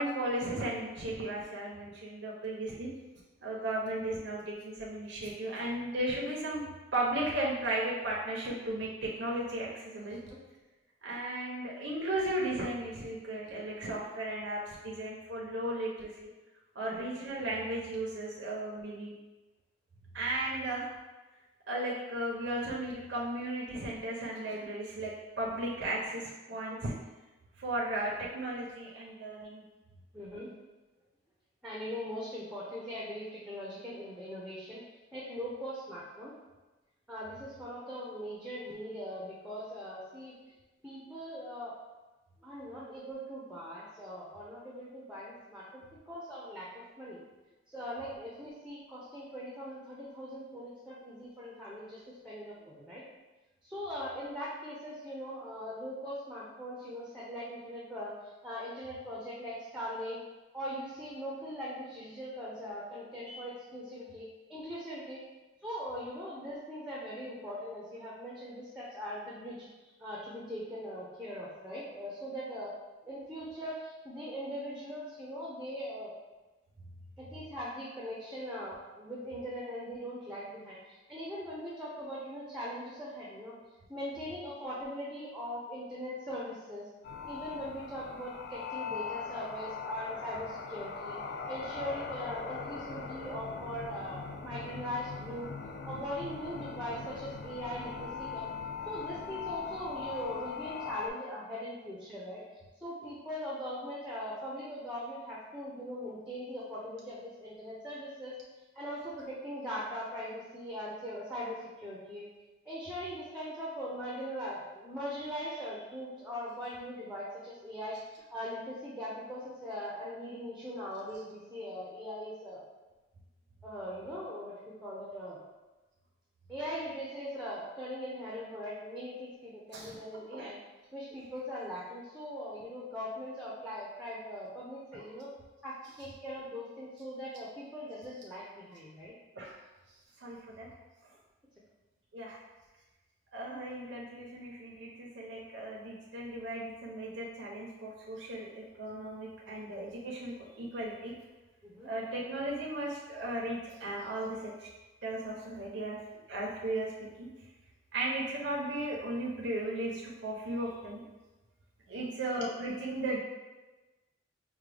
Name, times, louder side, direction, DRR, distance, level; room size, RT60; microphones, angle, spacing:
voice 1, 0.0-2.9 3.4-6.6 6.9-10.2 11.0-16.3 16.7-19.1 20.1-20.9 21.7-26.9 27.6-29.6 129.7-130.0 130.3-130.5 139.4-139.6 140.2-140.7 142.1-142.4 143.3-151.1 151.8-154.7 155.0-156.0 156.3-157.3 157.9-161.0 161.9-163.2, right 1 dB, 70° right, -4 dB, 0.6 m, -35 dB
voice 2, 30.1-30.5 31.6-34.8 35.1-36.3 37.1-40.3 40.8-41.8 42.4-47.2 47.7-53.0 53.6-60.2 60.5-65.2 65.6-69.7 70.0-72.8 73.0-76.1 77.2-83.6 83.9-86.9 87.3-91.2 91.5-95.5 95.8-98.5 98.9-102.4 102.8-108.3 108.7-112.2 112.6-118.0 118.3-122.6 123.6-125.4 126.5-130.6 130.9-135.3 135.6-139.1 151.6-151.9 161.9-162.1, equal, 5° right, -5 dB, 0.6 m, -40 dB
sound 1, 87.0-101.1, left 5 dB, 60° left, 0.4 m, -41 dB
4.7 x 2.2 x 3.3 m, 1.1 s
head